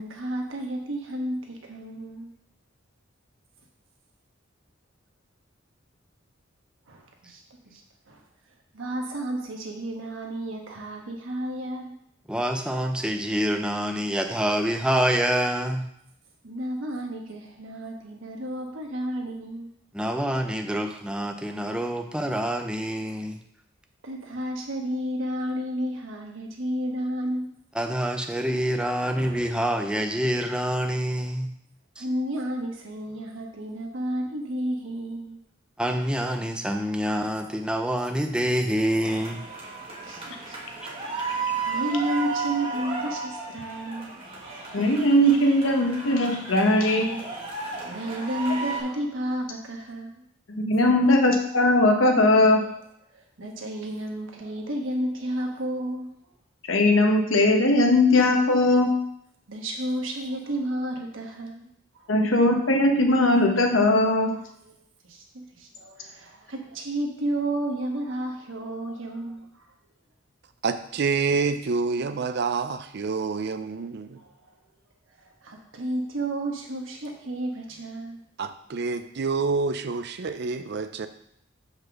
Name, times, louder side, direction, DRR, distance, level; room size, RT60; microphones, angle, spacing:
voice 1, 0.0-2.3 6.9-8.2 8.7-12.0 16.4-19.7 24.0-27.5 29.2-29.5 32.0-35.4 40.1-40.6 41.3-44.2 47.3-50.2 50.7-51.0 52.4-52.5 53.1-56.1 59.5-61.7 61.9-62.1 64.3-69.7 74.1-74.5 75.1-78.2, right 1 dB, 80° right, 2 dB, 1.3 m, -32 dB
voice 2, 12.3-15.9 19.9-23.4 27.8-31.5 32.0-32.1 35.8-39.4, equal, 5° right, 4 dB, 0.5 m, -26 dB
sound 1, 39.0-48.8, right 4 dB, 30° right, 1.5 m, -34 dB
voice 3, 44.7-47.2 50.5-52.7 56.7-58.9 62.1-64.4, left 1 dB, 85° left, 2 dB, 1.1 m, -20 dB
voice 4, 70.6-74.2 78.4-81.1, right 4 dB, 55° right, 10 dB, 0.5 m, -27 dB
5.3 x 4.1 x 6.0 m, 0.71 s
head